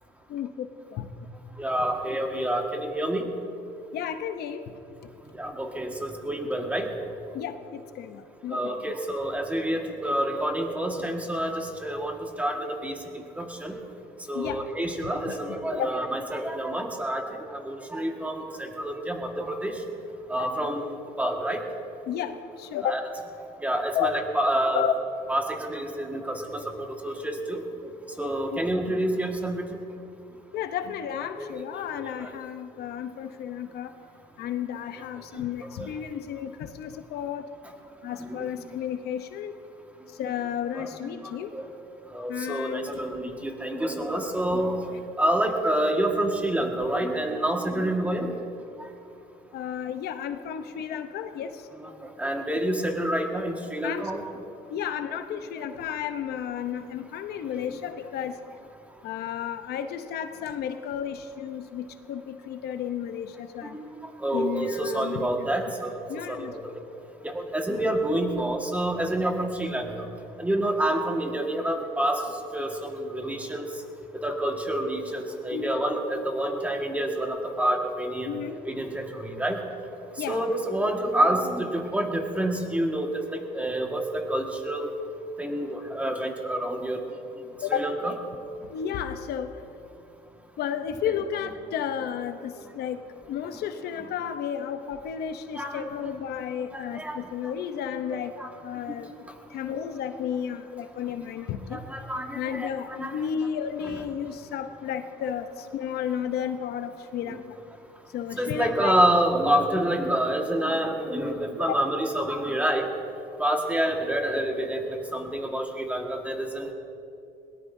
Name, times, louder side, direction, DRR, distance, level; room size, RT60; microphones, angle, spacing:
voice 1, 0.3-1.1 3.9-4.8 7.3-8.8 14.3-14.6 15.0-15.9 22.1-23.0 23.9-24.2 24.7-24.9 28.5-28.6 30.5-33.9 34.4-37.5 38.0-39.5 40.1-41.6 42.3-42.9 49.5-51.7 53.8-54.1 54.7-58.4 59.0-63.8 64.3-65.3 66.1-66.5 75.5-75.8 78.3-78.6 80.2-80.4 87.6-87.9 88.7-89.6 90.6-98.3 98.6-99.1 99.5-101.8 102.3-107.4 108.1-108.9 111.6-111.8, left 9 dB, 70° left, 8 dB, 0.8 m, -32 dB
voice 2, 1.6-3.3 5.3-6.9 8.5-13.8 14.3-19.8 20.3-21.6 22.8-23.0 23.6-24.9 25.3-27.6 28.2-29.8 31.4-32.3 35.3-35.4 35.8-35.9 38.1-38.7 40.8-41.7 42.1-48.3 48.8-48.9 51.8-54.2 55.7-55.8 57.7-57.8 63.6-63.8 64.2-66.8 67.2-70.1 70.4-72.2 72.5-73.7 74.1-78.3 78.6-79.6 80.3-84.9 85.4-87.0 87.7-88.1 95.5-95.9 96.7-97.5 98.1-98.5 101.7-103.1 103.8-104.0 107.3-107.4 108.4-112.9 113.4-116.7, right 1 dB, 10° right, 2 dB, 1.7 m, -28 dB
21.0 x 18.0 x 2.7 m, 2.7 s
cardioid pair, 110°, 17 cm